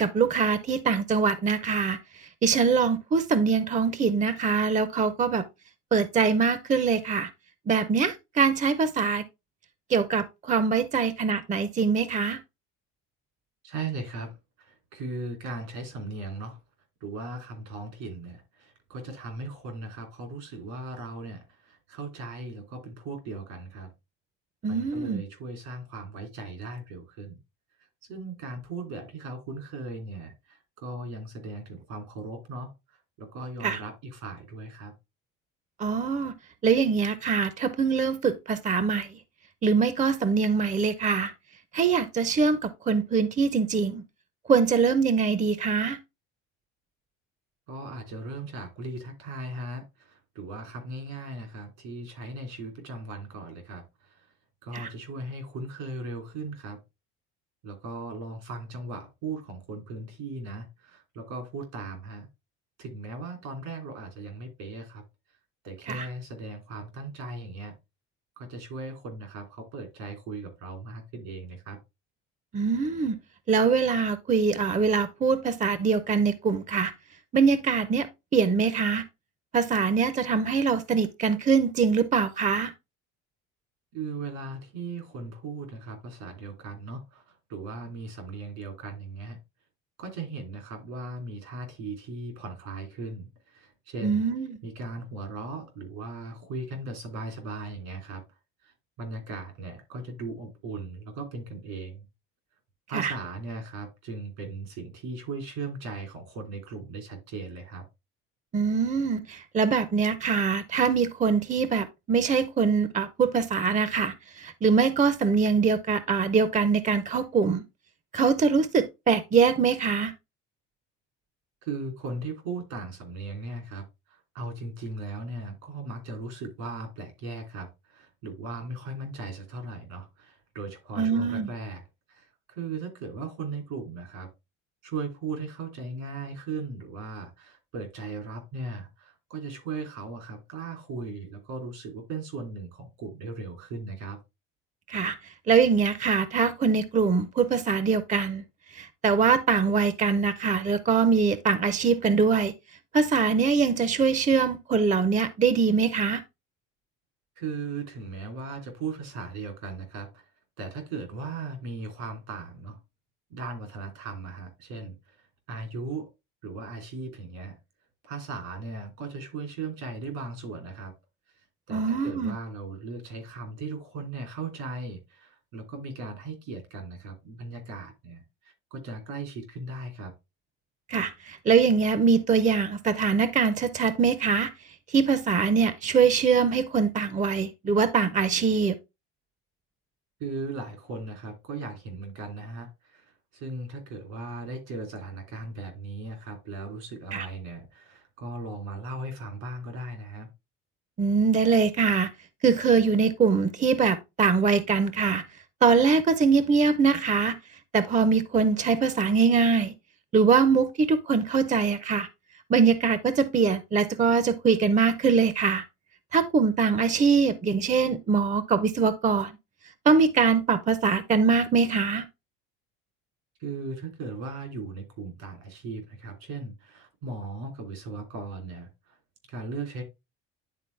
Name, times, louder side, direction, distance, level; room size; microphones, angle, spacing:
voice 1, 0.0-2.0 2.4-5.4 5.9-7.3 7.7-9.2 9.9-12.4 24.6-25.2 33.6-33.8 35.8-36.3 36.6-39.1 39.6-41.3 41.7-44.0 44.5-46.0 54.7-54.9 65.9-66.1 72.5-73.2 73.5-76.9 77.3-78.1 78.3-79.0 79.5-82.7 94.0-94.6 102.9-103.1 108.5-117.6 118.1-120.1 131.0-131.5 144.9-145.2 145.5-148.4 148.8-152.5 152.9-156.2 171.7-172.3 180.9-184.5 184.9-188.7 197.1-197.3 201.0-202.1 202.4-205.2 205.6-207.4 207.7-209.7 210.1-212.1 212.5-215.6 216.1-219.3 219.9-222.0, right 5 dB, 25° right, 0.7 m, -23 dB
voice 2, 13.6-16.6 17.0-23.9 24.7-27.4 28.0-32.7 33.2-34.9 47.7-54.3 54.6-56.8 57.6-62.3 62.8-65.0 65.6-67.7 68.4-71.8 83.9-89.4 90.0-94.2 94.6-98.2 98.6-102.0 102.9-107.8 121.6-131.8 132.1-134.3 134.8-144.2 157.4-160.3 160.6-162.8 163.3-165.2 165.5-166.1 166.4-167.6 168.0-170.9 171.7-180.1 190.2-200.3 223.4-229.0 229.3-229.8, right 3 dB, 80° right, 3.0 m, -38 dB
10.5 x 3.8 x 3.2 m
supercardioid pair, 90°, 30 cm